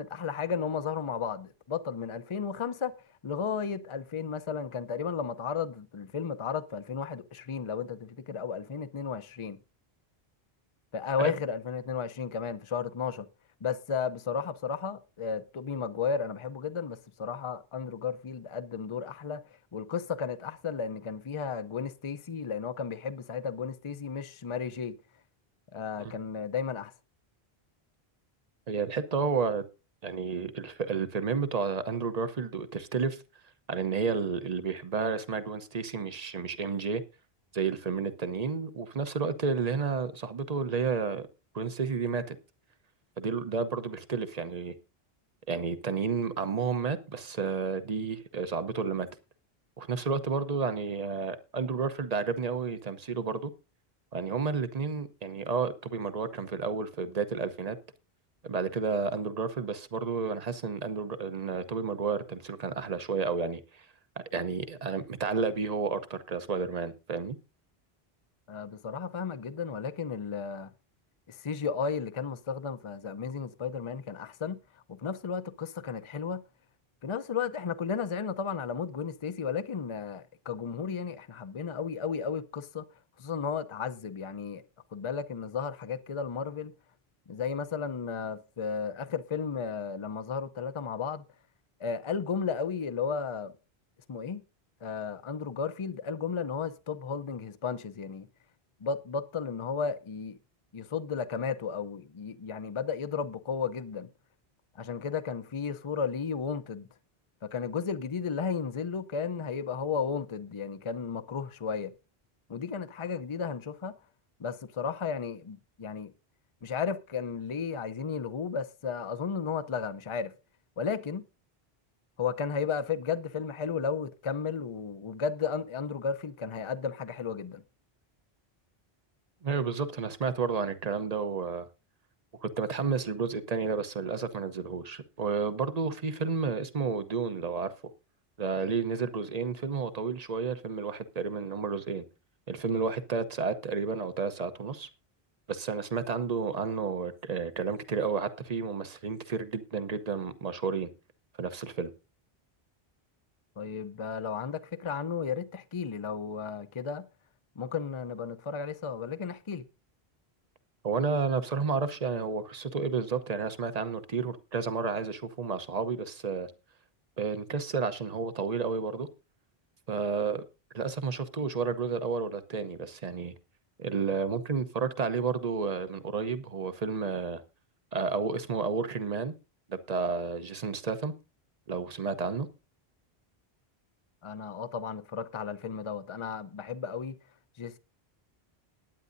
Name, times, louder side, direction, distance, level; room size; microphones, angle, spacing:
voice 1, 0.0-2.9 3.2-9.6 10.9-13.3 13.6-25.0 25.7-26.9 68.5-70.7 71.3-74.6 74.9-76.4 77.0-82.9 83.2-84.6 84.9-86.7 87.3-91.2 91.8-93.5 94.1-94.4 94.8-98.3 98.8-100.4 100.7-104.1 104.7-106.9 107.4-111.9 112.5-113.9 114.4-116.1 116.6-120.3 120.8-121.2 122.2-127.6 153.6-157.1 157.6-159.6 184.2-187.1 187.6-187.8, left 6 dB, 35° left, 0.7 m, -34 dB
voice 2, 28.7-29.7 30.0-33.2 33.7-37.0 37.5-41.2 41.5-42.4 43.2-44.7 45.5-49.1 49.8-53.5 54.1-57.8 58.4-63.9 64.2-67.4 129.4-131.7 132.4-137.7 138.4-142.0 142.5-144.9 145.5-150.9 151.4-151.9 160.8-166.5 167.2-169.1 169.9-170.4 170.7-173.3 173.8-177.4 177.9-179.3 179.7-181.1 181.7-182.5, right 5 dB, 40° right, 1.0 m, -31 dB
21.0 x 9.6 x 2.6 m
omnidirectional pair, 1.0 m